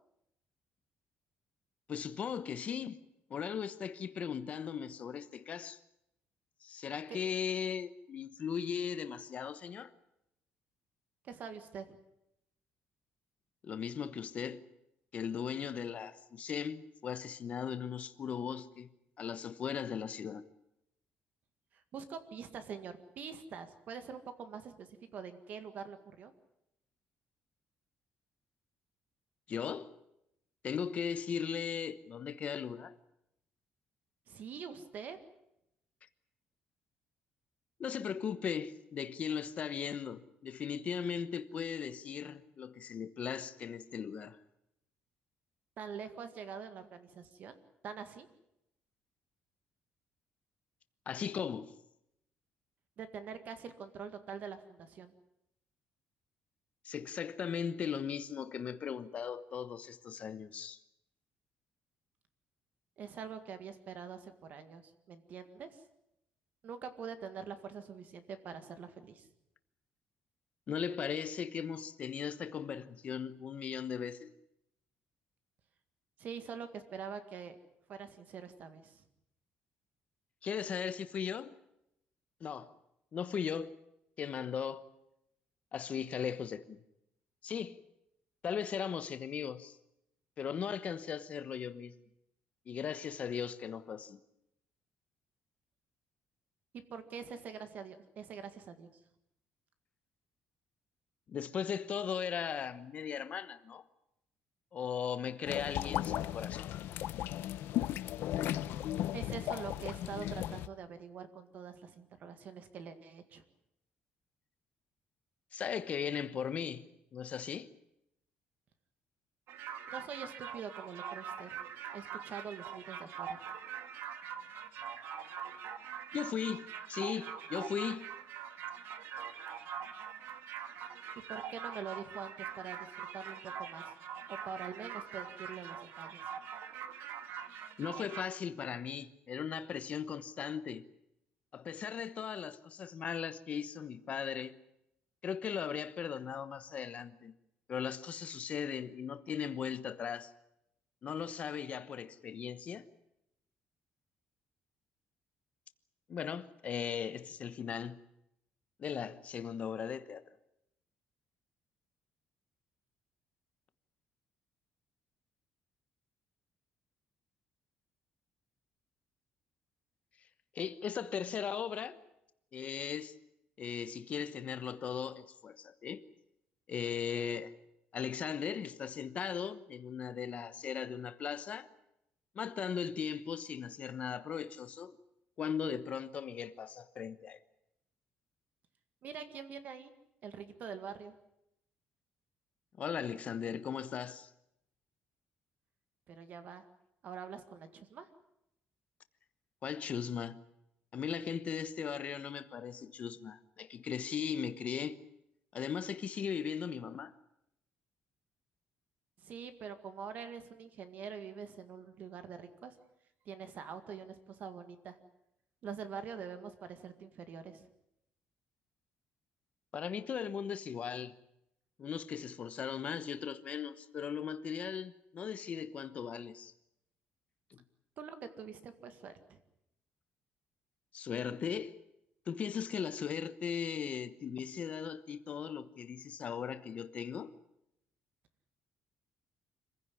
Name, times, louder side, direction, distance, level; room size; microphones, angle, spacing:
voice 1, 1.9-3.0 3.3-5.8 6.6-9.9 13.6-14.6 15.1-18.9 19.2-20.5 29.5-29.9 30.6-32.9 37.8-44.4 51.1-51.7 56.8-60.8 70.7-74.3 80.4-81.6 82.4-82.7 83.1-83.7 84.2-84.9 85.7-86.8 87.4-87.8 88.4-89.8 90.4-91.9 92.7-94.2 101.3-103.8 104.7-106.7 115.5-116.9 117.1-117.7 126.1-128.1 137.8-140.8 141.5-144.6 145.2-147.3 147.7-150.3 151.0-152.9 156.1-158.0 158.8-160.2 170.5-172.0 172.5-173.2 173.6-176.0 176.7-177.5 177.9-181.7 182.3-185.0 185.4-187.4 192.8-194.3 199.6-200.4 200.9-205.0 205.5-207.1 219.7-221.2 221.8-226.5 227.5-227.6 230.9-231.8 232.3-237.3, left 7 dB, 40° left, 1.1 m, -38 dB
voice 2, 11.2-12.0 21.7-26.3 34.3-35.2 45.8-47.6 47.8-48.3 53.0-55.1 63.0-65.8 66.6-69.3 76.2-77.6 77.9-79.0 96.7-98.9 109.1-113.4 119.9-121.5 121.9-123.4 131.3-133.9 134.3-136.3 189.0-189.9 190.2-191.1 196.1-196.7 197.0-198.1 209.2-212.8 213.3-215.0 215.6-217.7 228.0-229.4, right 6 dB, 50° right, 1.9 m, -45 dB
sound 1, 105.5-110.7, left 13 dB, 75° left, 1.0 m, -36 dB
sound 2, 119.5-138.2, right 8 dB, 75° right, 2.2 m, -44 dB
26.0 x 15.5 x 10.0 m
cardioid pair, 165°, 4 cm